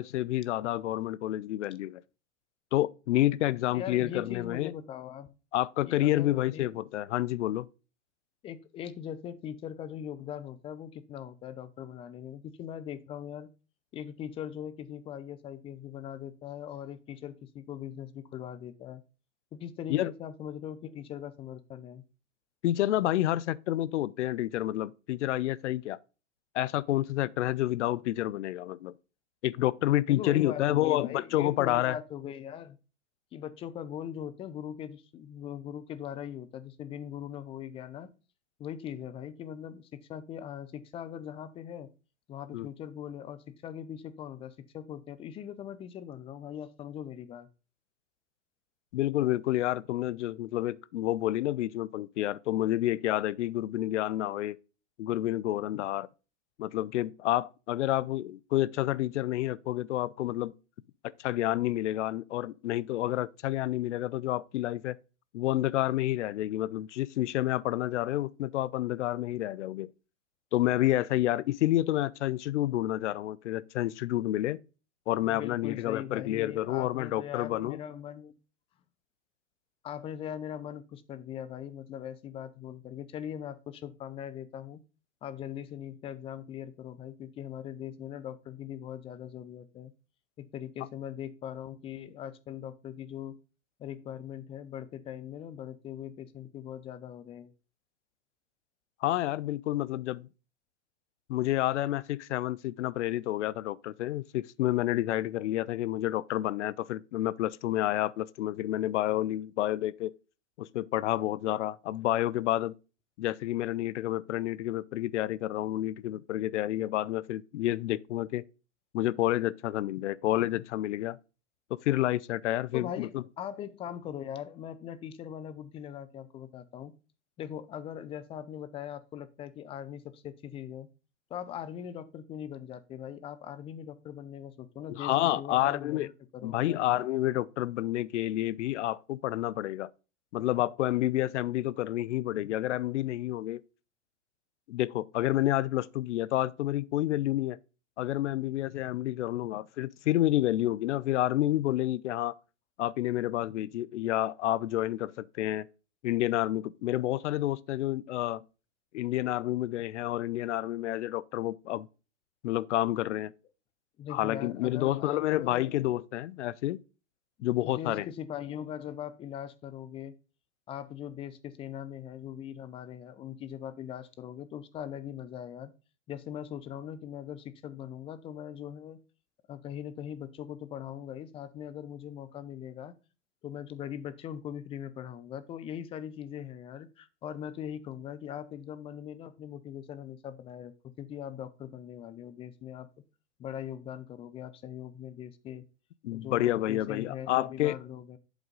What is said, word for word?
से भी ज्यादा गवर्नमेंट कॉलेज की वैल्यू है। तो नीट का एग्जाम यार क्लियर ये करने चीज मुझे में बताओ आप आपका कि करियर भी अगर भाई सेव एक होता है। हाँ जी बोलो। एक एक जैसे टीचर का जो योगदान होता है वो कितना होता है डॉक्टर बनाने में, क्योंकि मैं देख रहा हूँ यार, एक टीचर जो है किसी को आई A S I P S भी बना देता है और एक टीचर किसी को बिजनेस भी खुलवा देता है। तो किस तरीके यार से आप समझ रहे हो कि टीचर का समर्थन है? टीचर ना भाई हर सेक्टर में तो होते हैं टीचर, मतलब टीचर आई एस आई क्या, ऐसा कौन सा सेक्टर है जो विदाउट टीचर बनेगा? मतलब एक डॉक्टर भी देखो टीचर ही वही होता बात है, हो गई वो भाई, बच्चों को फिर तो पढ़ा वही रहा है। बात हो गई यार कि बच्चों का गोल जो होते हैं गुरु के गुरु के द्वारा ही होता है, जैसे बिन गुरु न हो ही ज्ञान। वही चीज है भाई कि मतलब शिक्षा की आ, शिक्षा अगर जहाँ पे है वहाँ पे हम्म। फ्यूचर गोल है, और शिक्षा के पीछे कौन होता है? शिक्षक होते हैं। तो इसीलिए तो मैं टीचर बन रहा हूँ भाई, आप समझो मेरी बात। बिल्कुल बिल्कुल यार, तुमने जो मतलब एक वो बोली ना बीच में पंक्ति यार, तो मुझे भी एक याद है कि गुरबिन ज्ञान ना होए, गुरबिन घोर अंधार। मतलब कि आप अगर आप कोई अच्छा सा टीचर नहीं रखोगे तो आपको मतलब अच्छा ज्ञान नहीं मिलेगा, और नहीं तो अगर अच्छा ज्ञान नहीं मिलेगा तो जो आपकी लाइफ है वो अंधकार में ही रह जाएगी। मतलब जिस विषय में आप पढ़ना चाह रहे हो उसमें तो आप अंधकार में ही रह जाओगे। तो मैं भी ऐसा ही यार, इसीलिए तो मैं अच्छा इंस्टीट्यूट ढूंढना चाह रहा हूँ कि अच्छा इंस्टीट्यूट मिले और मैं अपना बिल्कुल नीट का सही पेपर क्लियर भाई, करूँ और मैं आपने तो डॉक्टर यार बनूं। मेरा मन आपने तो यार मेरा मन खुश कर दिया भाई, मतलब ऐसी बात बोल करके। चलिए मैं आपको शुभकामनाएं देता हूँ। आप जल्दी से नीट का एग्जाम क्लियर करो भाई, क्योंकि हमारे देश में ना डॉक्टर की भी बहुत ज़्यादा ज़रूरत है। एक तरीके से मैं देख पा रहा हूँ कि आजकल डॉक्टर की जो रिक्वायरमेंट है बढ़ते टाइम में ना, बढ़ते हुए पेशेंट भी बहुत ज़्यादा हो रहे हैं। हाँ यार बिल्कुल, मतलब जब मुझे याद है मैं सिक्स सेवन से इतना प्रेरित हो गया था डॉक्टर से, सिक्स में मैंने डिसाइड कर लिया था कि मुझे डॉक्टर बनना है। तो फिर मैं प्लस टू में आया, प्लस टू में फिर मैंने बायो ली, बायो लेके उस पर पढ़ा बहुत ज़्यादा। अब बायो के बाद अब जैसे कि मेरा नीट का पेपर है, नीट के पेपर की तैयारी कर रहा हूँ। नीट के पेपर की तैयारी के बाद मैं फिर ये देखूंगा कि मुझे कॉलेज अच्छा सा मिल जाए। कॉलेज अच्छा मिल गया तो फिर लाइफ सेट है यार, तो फिर भाई मतलब। आप एक काम करो यार, मैं अपना टीचर वाला बुद्धि लगा के आपको बताता हूँ। देखो अगर जैसा आपने बताया आपको लगता है कि आर्मी सबसे अच्छी चीज़ है, तो आप आर्मी में डॉक्टर क्यों नहीं बन जाते भाई? आप आर्मी में डॉक्टर बनने का सोचो ना, देश की हाँ सेवा करो, आर्मी में, मेहनत करो। भाई आर्मी में डॉक्टर बनने के लिए भी आपको पढ़ना पड़ेगा। मतलब आपको M B B S M D तो करनी ही पड़ेगी। अगर एम डी नहीं होगे, देखो अगर मैंने आज प्लस टू किया तो आज तो मेरी कोई वैल्यू नहीं है। अगर मैं एम बी बी एस या एम डी कर लूंगा फिर फिर मेरी वैल्यू होगी ना। फिर आर्मी भी बोलेगी कि हाँ आप इन्हें मेरे पास भेजिए या आप ज्वाइन कर सकते हैं इंडियन आर्मी को। मेरे बहुत सारे दोस्त हैं जो इंडियन आर्मी में गए हैं और इंडियन आर्मी में एज ए डॉक्टर वो अब मतलब काम कर रहे हैं। देखो हालांकि यार मेरे अगर दोस्त मतलब आप मेरे भाई के दोस्त हैं ऐसे जो बहुत देश सारे के हैं। सिपाहियों का जब आप इलाज करोगे, आप जो देश के सेना में है, जो वीर हमारे हैं, उनकी जब आप इलाज करोगे तो उसका अलग ही मजा है यार। जैसे मैं सोच रहा हूँ ना कि मैं अगर शिक्षक बनूंगा तो मैं जो है अ, कहीं ना कहीं बच्चों को तो पढ़ाऊंगा ही, साथ में अगर मुझे मौका मिलेगा तो मैं जो गरीब बच्चे हैं, उनको भी फ्री में पढ़ाऊंगा। तो यही सारी चीजें हैं यार। और मैं तो यही कहूंगा कि आप एकदम मन में ना अपने मोटिवेशन हमेशा बनाए रखो, क्योंकि आप डॉक्टर बनने वाले हो, देश में आप बड़ा योगदान करोगे। आप सहयोग में देश के जो बढ़िया भैया भाई, पेशेंट हैं, जो आपके बीमार लोग हैं।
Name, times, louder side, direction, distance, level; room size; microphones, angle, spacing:
voice 1, 0.0-2.0 2.7-4.7 5.5-7.7 19.9-20.1 22.6-26.0 26.5-28.9 29.4-32.0 42.5-42.7 48.9-54.6 55.0-56.1 56.6-60.5 61.2-65.0 65.3-69.9 70.5-74.6 75.1-77.8 99.0-100.3 101.3-110.1 110.6-112.7 113.2-118.4 118.9-121.2 121.8-123.2 134.9-136.1 136.4-139.9 140.3-143.6 144.7-147.6 148.0-152.3 152.8-155.7 156.0-158.4 158.9-161.9 162.4-163.3 164.1-166.8 167.4-168.1 196.0-197.8, left 14 dB, 75° left, 0.5 m, -29 dB
voice 2, 3.7-5.3 5.9-6.7 8.4-13.5 13.9-19.0 19.5-22.0 30.1-32.8 33.3-38.1 38.6-41.9 42.3-47.5 75.2-78.4 79.8-84.8 85.2-89.9 90.4-93.4 93.8-97.5 122.7-126.9 127.4-130.9 131.3-136.8 164.0-165.8 167.6-170.2 170.7-175.7 176.1-179.0 179.5-183.0 183.4-192.9 193.4-195.6 196.1-198.2, left 10 dB, 15° left, 0.4 m, -41 dB
8.1 x 3.6 x 5.1 m
hypercardioid pair, 115°, 36 cm